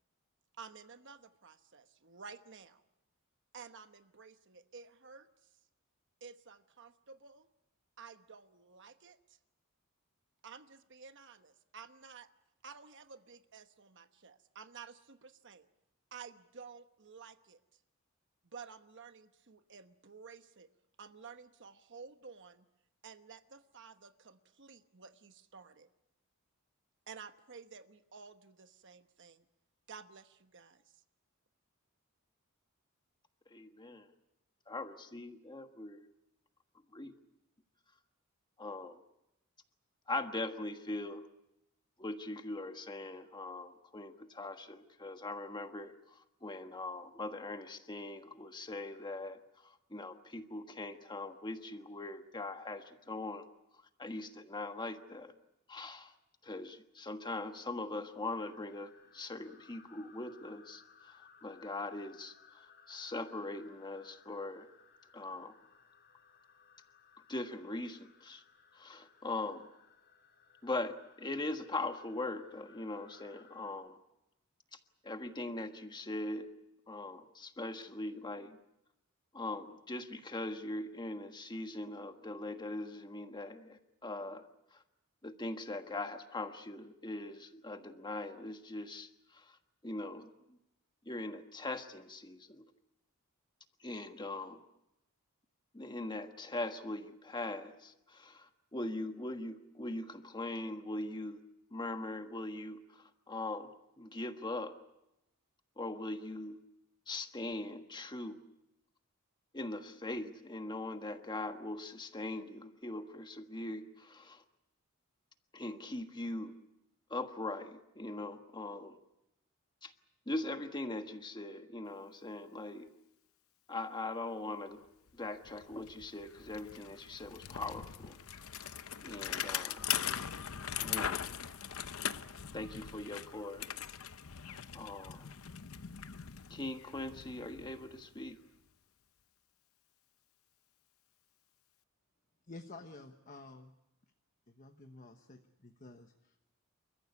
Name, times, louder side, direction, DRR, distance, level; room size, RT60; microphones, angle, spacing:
voice 1, 0.6-2.8 3.5-5.3 6.2-7.5 8.0-9.2 10.4-12.3 12.6-15.7 16.1-17.6 18.5-20.7 21.0-22.7 23.0-25.9 27.1-29.4 29.9-30.8, right 5 dB, 55° right, 9 dB, 1.1 m, -52 dB
voice 2, 33.5-34.1 34.7-36.1 36.9-37.2 38.6-39.0 40.1-41.3 42.0-53.5 54.0-55.3 55.7-56.1 56.4-64.7 65.1-65.5 67.3-68.4 68.7-69.7 70.6-74.0 74.7-74.8 75.0-76.5 76.9-78.6 79.3-84.8 85.2-89.6 89.8-90.6 91.0-92.7 93.8-94.6 95.7-101.4 101.7-103.7 104.0-104.8 105.8-106.6 107.1-108.4 109.5-114.4 115.5-116.5 117.1-119.0 119.8-119.9 120.3-122.9 123.7-124.9 125.1-128.2 128.5-129.9 130.8-131.2 131.7-131.8 132.5-133.7 134.4-135.3 136.5-138.4, left 2 dB, 20° left, 7 dB, 1.4 m, -41 dB
sound 1, 58.3-73.7, left 6 dB, 50° left, 3.6 m, -63 dB
Bicycle, 125.1-125.2 125.4-138.4, left 9 dB, 70° left, 0.8 m, -41 dB
voice 3, 142.5-143.7 144.5-146.5, left 2 dB, 35° left, 6 dB, 1.1 m, -52 dB
29.0 x 14.5 x 9.7 m, 0.89 s
head